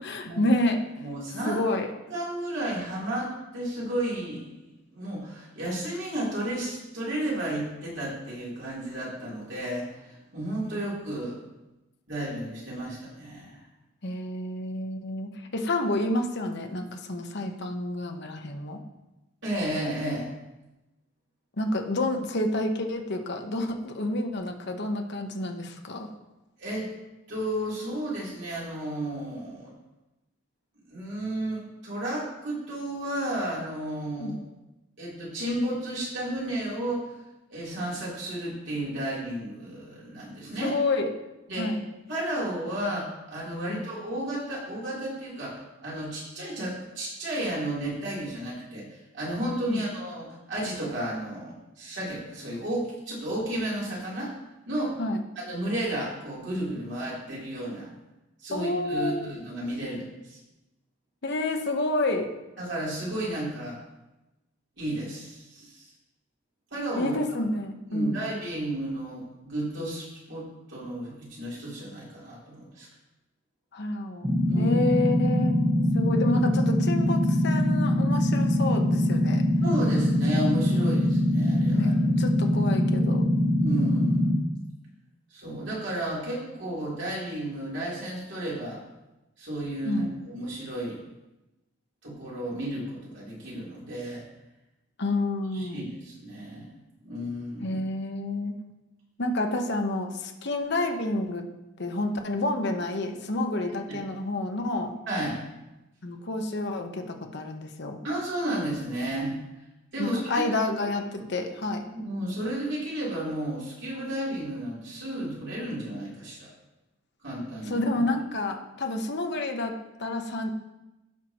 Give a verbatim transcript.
ね、もうさんすごい。かんぐらいハマってすごい、もう休みが取れし取れれば行ってたっていう感じだったので、もうほんとよくダイビングしてましたね。へえ。え、サンゴいますよね。なんかそのサイパングアムらへんも。ええええええ。なんかどん、生態系っていうか、どん、海の中どんな感じなんですか？えっと、そうですね、あの、うーん、トラック島は、あの、うん。えっと、沈没した船を、え、散策するっていうダイビングなんですね。すごい。で、はい。パラオは、あの、割と大型大型っていうか、あの、ちっちゃいちゃちっちゃい、あの、熱帯魚じゃなくて、あの、ほんとに、あうん。の、アジとか、あの、鮭とかそういう大きちょっと大きめの魚の、はい。あの、群れがこうぐるぐる回ってるような、おそういうー。のが見れるんです。えー、すごい。だからすごいなんかいいです。パラオいいですは、ね。ううん、ダん。イビングのグッドスポットのうちの一つじゃないかなと思うんですけパラオ。ど。うん。えー、すごい。でもなんかちょっと沈没船面白そうですよね。そうですね、面白いですね、あれは。ね、ちょっと怖いけど。うん。そう、だから結構ダイビングライセンス取れば、そういうなんかはい。面白いところを見ることができるので、あ楽しいでー。すね。うへん。え。なんか私あの、スキンダイビングって本当にボンベない素潜りだけの方の、はい。あの講習は受けたことあるんですよ。あ、そうなんですね。でもそなんかれが、間がやってて、はい。もうそれでできればもうスキューバダイビングなんてすぐ取れるんじゃないかしら。簡単そう、に。でもなんか多分素潜りだったらさん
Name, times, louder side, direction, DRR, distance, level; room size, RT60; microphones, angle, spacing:
voice 1, 0.0-0.8 1.5-1.9 10.7-10.8 14.0-18.8 21.6-26.1 34.2-34.3 40.6-41.1 41.6-41.8 43.7-43.9 49.7-49.8 55.0-55.2 58.5-59.3 61.2-62.3 67.0-68.2 73.7-75.6 75.9-79.4 81.7-83.2 89.8-90.1 95.0-95.8 97.6-98.5 99.2-101.4 101.8-105.0 106.0-108.0 110.0-111.9 117.7-119.7 120.0-120.5, left 2 dB, 60° left, 4 dB, 1.1 m, -29 dB
voice 2, 1.0-1.6 2.1-11.4 12.1-13.6 19.4-20.3 26.6-26.9 27.3-29.7 30.9-34.4 35.0-37.1 37.5-40.7 41.5-41.7 42.1-54.3 54.7-55.0 55.4-57.9 58.4-60.4 62.6-63.8 64.8-65.9 66.7-67.1 67.9-72.9 74.5-74.7 79.6-81.9 83.5-84.4 85.3-88.8 89.4-91.0 92.0-94.2 95.5-96.6 97.0-97.8 103.9-104.0 105.1-105.4 108.0-109.3 109.9-110.5 111.9-116.5 117.2-117.8, right 1 dB, 65° right, -6 dB, 3.5 m, -33 dB
sound 1, 74.2-84.4, left 1 dB, 20° right, 1.1 m, -23 dB
16.0 x 5.9 x 3.0 m, 1.0 s
head